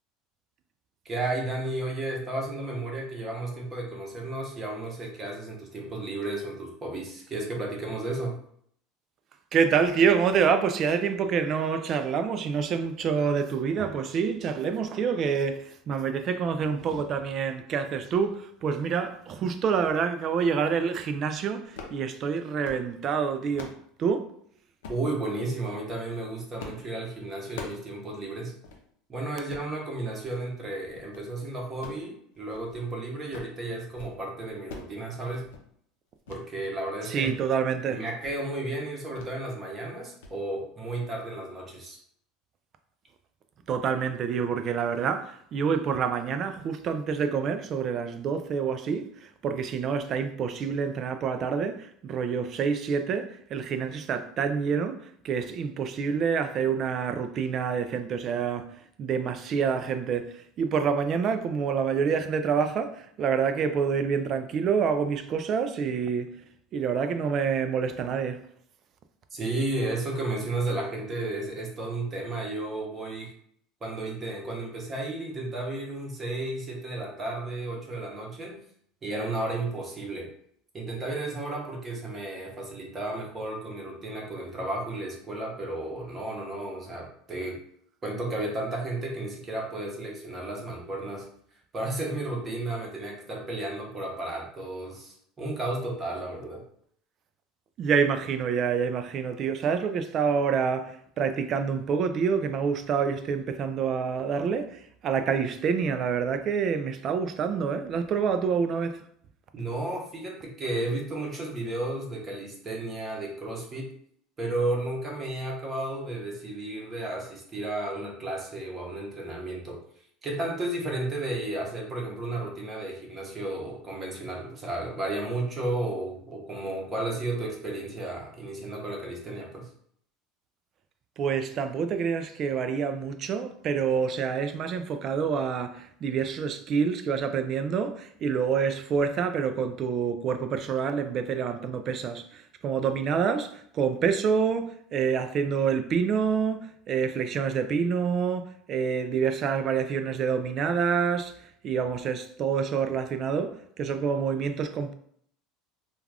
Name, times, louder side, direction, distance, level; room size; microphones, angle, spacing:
voice 1, 1.0-8.4 24.9-28.5 29.1-35.5 36.3-37.4 37.9-42.0 69.3-73.3 73.8-78.6 79.0-80.3 80.7-87.6 88.0-91.3 91.7-96.6 109.5-113.9 114.4-119.8 120.2-129.7, right 2 dB, 25° right, 0.8 m, -33 dB
voice 2, 9.5-23.7 24.0-24.3 37.1-38.0 43.7-66.3 66.7-68.4 97.8-109.0 131.2-154.9, right 6 dB, 45° right, 0.3 m, -27 dB
sound 1, 21.7-22.0 22.4-22.9 23.3-23.8 24.8-25.1 25.7-26.0 26.6-26.9 27.2-27.9 28.2-28.3 28.6-28.8 29.3-29.7 30.2-30.5 30.8-31.3 31.7-32.9 33.2-33.6 33.8-34.2 34.4-35.0 35.2-35.6 36.3-36.4 36.8-37.3 37.7-37.8 38.2-38.4 39.2-39.4 39.7-39.9 40.2-40.4, left 4 dB, 90° left, 0.5 m, -44 dB
2.4 x 2.3 x 3.3 m
supercardioid pair, 115°, 0 cm